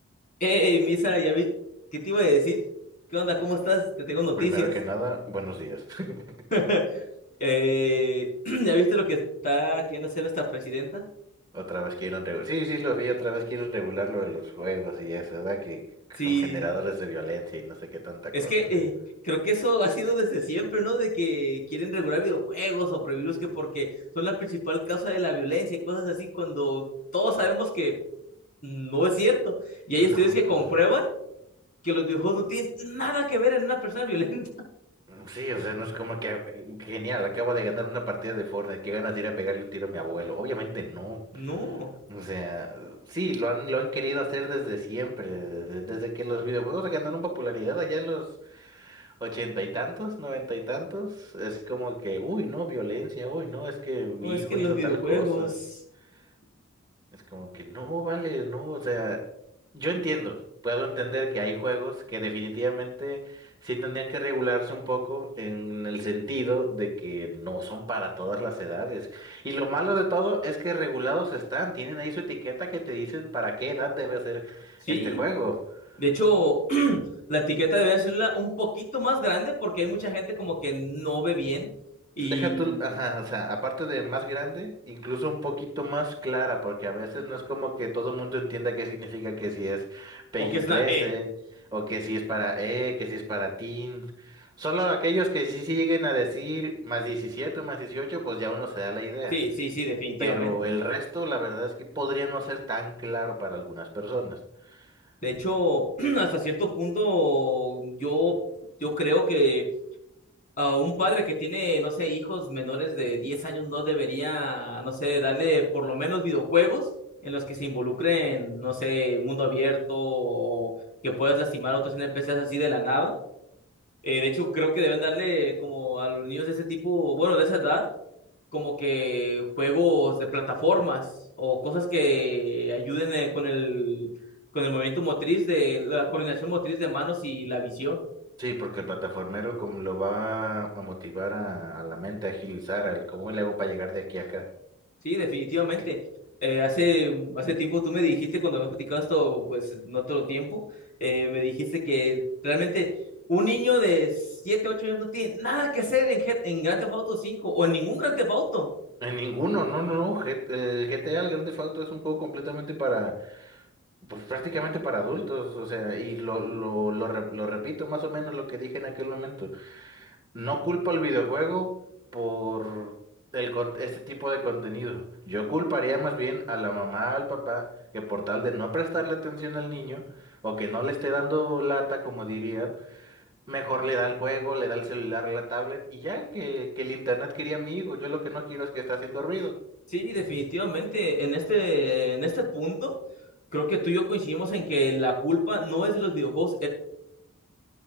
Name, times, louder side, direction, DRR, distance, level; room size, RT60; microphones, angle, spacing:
voice 1, 0.4-1.5 1.9-2.6 3.1-4.7 6.5-7.0 7.4-11.0 16.2-16.7 18.3-18.9 19.2-23.9 24.1-26.8 27.1-28.0 28.6-29.5 29.9-31.1 31.8-34.5 41.3-41.9 54.2-55.5 74.9-75.2 76.0-81.7 82.2-82.8 90.4-91.1 99.3-100.5 105.2-108.4 108.8-109.7 110.6-116.9 117.2-120.7 121.0-123.1 124.0-127.9 128.5-131.1 131.4-134.1 134.5-138.0 145.0-146.0 146.4-150.6 151.0-152.9 153.3-158.7 189.9-193.0 193.5-196.7, left 1 dB, 40° left, -1 dB, 4.6 m, -26 dB
voice 2, 4.4-6.3 11.5-15.8 16.1-18.5 30.0-30.3 35.1-41.8 42.1-55.5 56.1-56.2 57.1-59.3 59.7-76.0 82.2-99.4 100.2-104.9 138.4-144.5 159.0-163.6 164.1-171.8 172.1-172.9 173.3-189.5, right 1 dB, 20° right, 0 dB, 1.6 m, -31 dB
20.0 x 10.5 x 2.4 m, 0.79 s
head